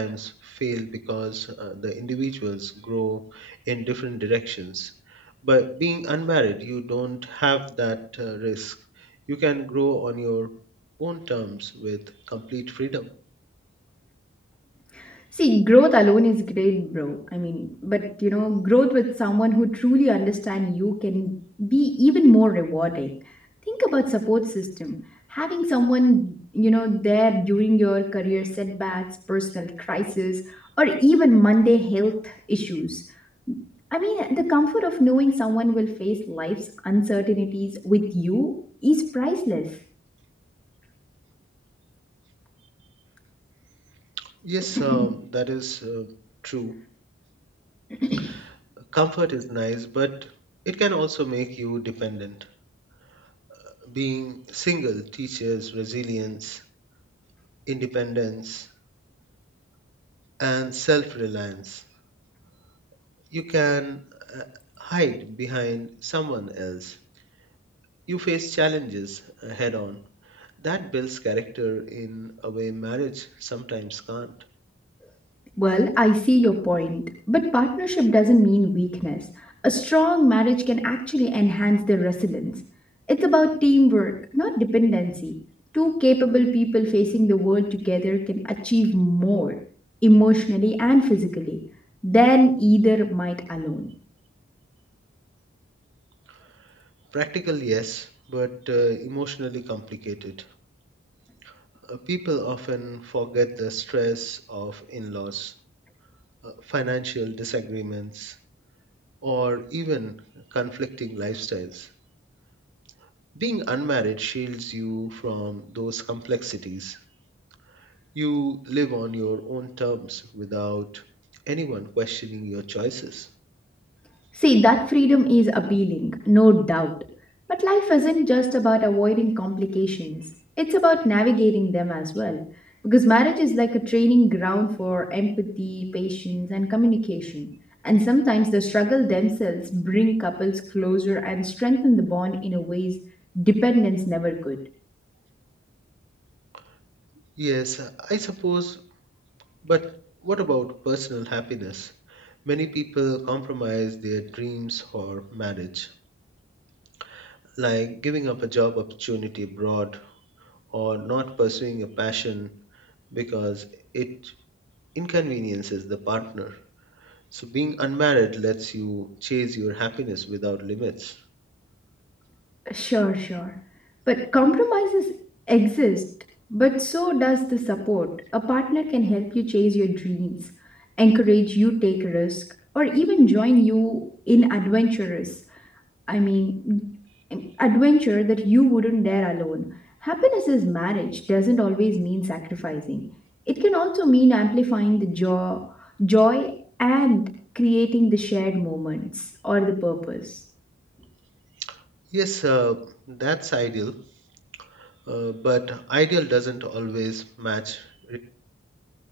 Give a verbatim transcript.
plans fail because uh, the individuals grow in different directions. But being unmarried, you don't have that uh, risk. You can grow on your own terms with complete freedom. See, growth alone is great, bro. I mean, but you know, growth with someone who truly understands you can be even more rewarding. Think about support system. Having someone, you know, there during your career setbacks, personal crisis, or even Monday health issues. I mean, the comfort of knowing someone will face life's uncertainties with you is priceless. Yes, um, that is uh, true. Comfort is nice, but it can also make you dependent. Being single teaches resilience, independence, and self reliance. You can uh, hide behind someone else. You face challenges uh, head on. That builds character in a way marriage sometimes can't. Well, I see your point, but partnership doesn't mean weakness. A strong marriage can actually enhance the resilience. It's about teamwork, not dependency. Two capable people facing the world together can achieve more emotionally and physically than either might alone. Practical, yes, but uh, emotionally complicated. Uh, people often forget the stress of in laws, uh, financial disagreements, or even conflicting lifestyles. Being unmarried shields you from those complexities. You live on your own terms without anyone questioning your choices. See, that freedom is appealing, no doubt. But life isn't just about avoiding complications, it's about navigating them as well. Because marriage is like a training ground for empathy, patience, and communication. And sometimes the struggle themselves bring couples closer and strengthen the bond in a ways dependence never could. Yes, I suppose, but what about personal happiness? Many people compromise their dreams for marriage, like giving up a job opportunity abroad or not pursuing a passion because it inconveniences the partner. So, being unmarried lets you chase your happiness without limits. Sure, sure. But compromises exist, but so does the support. A partner can help you chase your dreams, encourage you take risk, or even join you in adventurous. I mean, adventure that you wouldn't dare alone. Happiness is marriage doesn't always mean sacrificing. It can also mean amplifying the joy, joy and creating the shared moments or the purpose. Yes, uh, that's ideal, uh, but ideal doesn't always match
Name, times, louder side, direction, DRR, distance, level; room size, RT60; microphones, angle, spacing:
voice 1, 0.0-8.8 9.3-10.5 11.0-12.0 12.3-13.1 44.2-46.1 46.4-46.7 48.2-48.5 48.9-50.3 50.7-52.3 53.6-56.6 57.7-58.7 60.4-61.8 63.3-64.0 64.3-64.5 64.8-67.0 68.1-70.0 70.3-74.3 96.3-96.4 97.1-100.5 101.4-101.5 101.9-105.5 106.4-108.4 109.2-110.1 110.5-111.9 113.3-117.0 118.1-121.0 121.5-123.3 147.4-148.8 149.6-149.9 150.2-155.9 157.0-160.1 160.7-162.5 163.1-163.6 163.9-164.3 164.9-166.6 167.0-171.2 201.7-201.8 202.1-202.8 203.1-203.9 204.7-208.2, right 3 dB, 65° right, 10 dB, 1.0 m, -27 dB
voice 2, 14.9-21.3 21.6-23.1 23.7-24.9 25.3-33.0 33.5-33.6 33.9-38.5 38.8-39.7 44.9-45.1 48.0-48.4 75.6-82.5 83.1-85.3 85.7-89.5 90.0-91.6 92.0-93.9 124.3-126.9 127.5-130.2 130.6-132.4 132.8-137.5 137.8-142.9 143.3-144.6 172.7-173.5 174.1-175.1 175.5-176.0 176.5-180.4 181.0-182.4 182.7-185.3 186.1-186.9 187.3-189.6 190.0-193.0 193.5-196.5 196.8-197.2 197.5-200.4, equal, 5° left, 0 dB, 3.0 m, -20 dB
21.5 x 17.0 x 2.2 m, 0.41 s
head